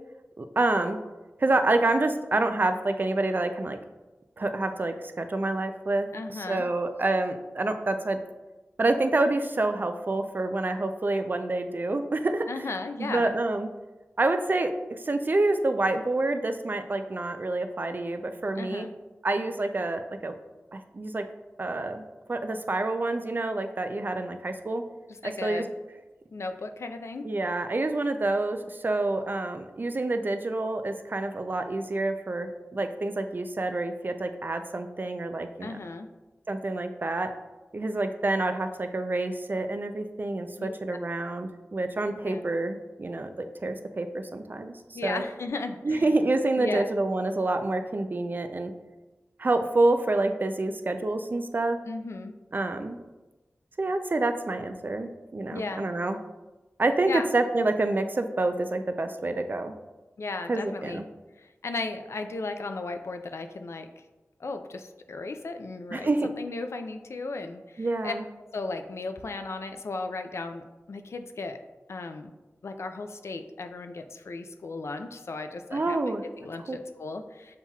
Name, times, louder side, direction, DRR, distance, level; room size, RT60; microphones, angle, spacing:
voice 1, 0.4-1.0 1.4-3.8 4.4-8.2 8.8-12.6 13.0-13.7 14.2-18.9 19.2-20.3 20.7-21.2 21.6-22.0 22.3-24.8 25.2-25.6 27.2-35.8 36.5-37.3 37.7-43.3 43.6-45.2 45.8-48.7 49.4-51.8 52.5-53.0 53.8-56.2 56.8-59.7 60.5-61.1 65.9-66.3 67.8-68.2 75.7-76.2 76.7-76.8, right 2 dB, 40° right, 7 dB, 0.4 m, -27 dB
voice 2, 6.1-6.6 12.5-13.4 18.6-18.9 25.2-25.7 26.3-27.3 35.6-36.1 40.6-40.7 42.2-42.5 44.9-46.1 46.6-46.9 51.9-52.3 55.5-55.8 57.1-57.3 60.2-61.0 61.4-64.0 64.4-68.1 68.5-71.6 71.9-72.3 72.6-76.1 76.4-77.6, left 3 dB, 70° left, 7 dB, 0.4 m, -36 dB
7.2 x 2.8 x 2.3 m, 1.1 s
wide cardioid pair, 70°, 5 cm